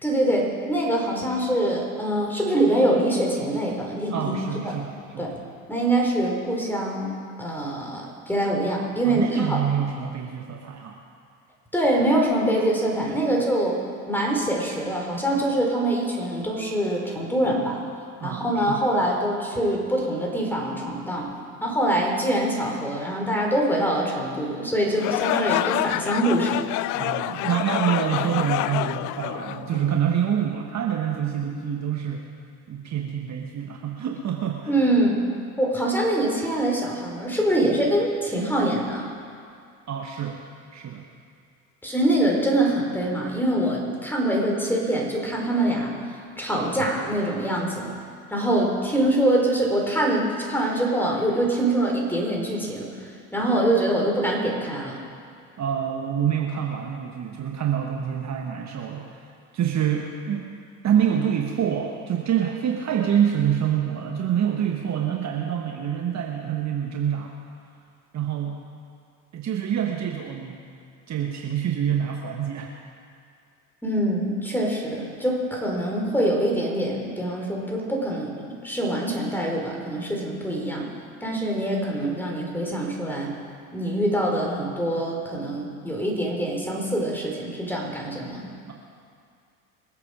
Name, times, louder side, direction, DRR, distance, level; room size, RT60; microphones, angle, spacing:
voice 1, 0.0-4.7 5.2-5.4 5.7-7.1 7.4-9.6 11.7-13.8 14.1-17.8 18.2-21.3 21.6-26.6 34.7-35.2 35.6-39.1 41.8-45.9 46.4-47.9 48.3-52.9 53.3-55.0 73.8-80.9 81.2-83.3 83.7-88.5, right 1 dB, 5° left, -1 dB, 4.5 m, -24 dB
voice 2, 4.1-5.2 9.0-11.0 18.2-18.7 27.0-32.2 32.7-34.8 39.9-40.4 40.7-41.0 46.8-46.9 55.6-59.2 59.5-60.5 60.8-67.3 68.1-68.6 69.3-70.5 71.1-72.7 88.7-88.8, right 9 dB, 40° right, 1 dB, 1.5 m, -26 dB
sound 1, 24.9-30.1, left 16 dB, 45° left, 0.4 m, -27 dB
25.0 x 8.5 x 5.1 m, 2.3 s
hypercardioid pair, 75°, 42 cm